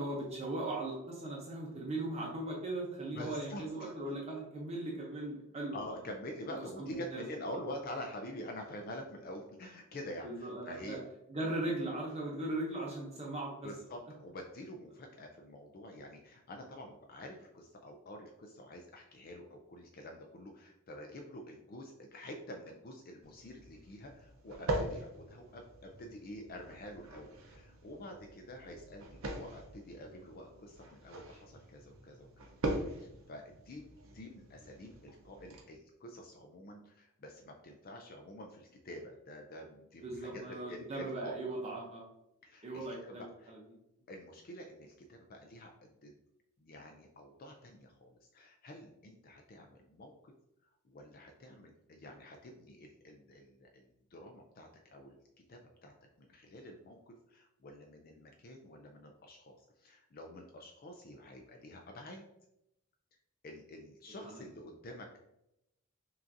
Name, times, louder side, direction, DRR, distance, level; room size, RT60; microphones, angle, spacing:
voice 1, 0.0-5.8 6.5-7.2 10.2-11.0 11.3-13.7 40.0-42.0 42.6-43.6 64.2-64.4, right 2 dB, 30° right, -3 dB, 0.6 m, -38 dB
voice 2, 3.1-3.9 5.7-11.0 13.6-32.3 32.9-41.4 42.4-43.5 44.1-46.1 46.6-50.3 50.8-55.2 55.5-62.2 63.4-65.2, left 1 dB, 40° left, 2 dB, 0.4 m, -48 dB
Pillow hit impact, 23.2-35.6, right 1 dB, 65° right, 0.7 m, -42 dB
5.7 x 2.5 x 2.6 m, 0.84 s
head